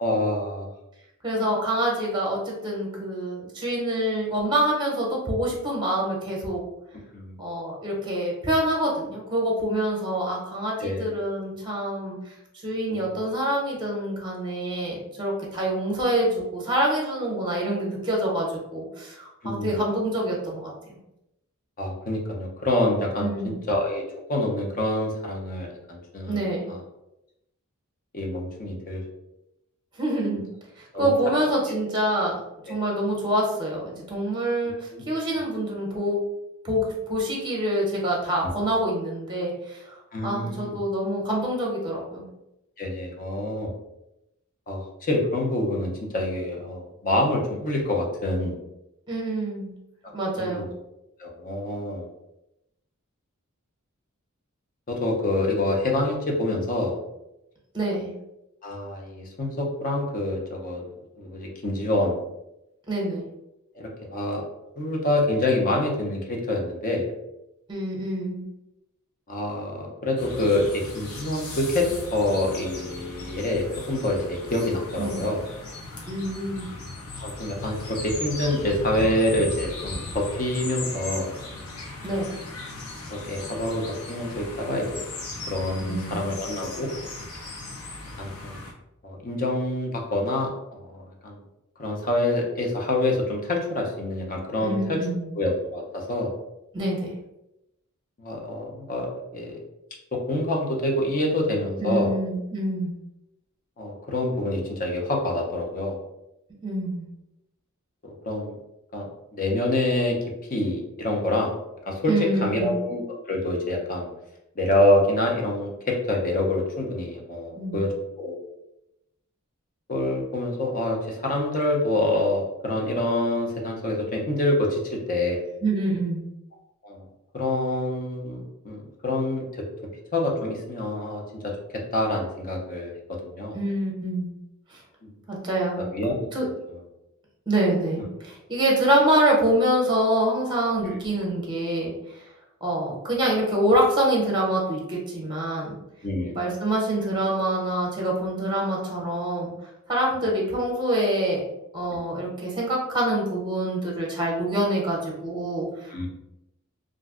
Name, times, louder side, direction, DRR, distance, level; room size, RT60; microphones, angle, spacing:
voice 1, 0.0-0.7 7.1-7.3 10.8-11.1 12.9-13.0 19.4-19.8 21.8-24.0 24.3-26.8 28.1-29.0 30.9-31.1 32.7-32.8 34.9-35.0 38.4-38.5 40.1-40.8 42.8-43.7 44.7-48.5 50.3-50.6 51.2-52.1 54.9-57.0 58.6-62.2 63.8-64.4 64.8-67.0 69.3-75.4 77.2-81.3 83.1-83.8 84.1-84.9 85.5-86.9 88.2-88.6 89.0-91.4 91.8-95.0 95.3-96.3 98.2-99.6 100.3-102.1 103.8-106.0 108.0-108.6 108.9-110.2 110.5-111.5 111.8-112.1 112.4-114.1 114.6-117.9 118.2-118.4 119.9-125.4 126.8-127.0 127.3-129.4 130.1-131.5 131.9-132.9 133.2-133.6 135.0-135.1 135.8-136.1 146.0-146.4 155.9-156.1, left 1 dB, 40° left, 0 dB, 0.6 m, -26 dB
voice 2, 1.2-6.6 7.4-12.2 12.6-20.7 23.2-23.6 26.3-26.7 30.0-30.4 30.8-32.3 32.6-36.2 36.6-42.3 49.1-49.7 50.1-50.7 57.7-58.1 62.9-63.3 67.7-68.5 75.0-75.2 76.1-76.7 82.0-82.4 85.8-86.3 94.6-95.3 96.7-97.1 101.8-102.9 106.6-107.1 112.0-112.8 117.6-117.8 125.6-126.2 133.5-134.3 134.7-134.8 135.3-135.8 136.3-136.4 137.5-142.2 142.6-145.8 146.3-149.5 149.9-151.4 151.7-156.1, right 1 dB, 20° right, -2 dB, 0.8 m, -26 dB
sound 1, 70.2-88.7, left 2 dB, 75° left, 0.7 m, -37 dB
2.5 x 2.2 x 3.6 m, 0.88 s
head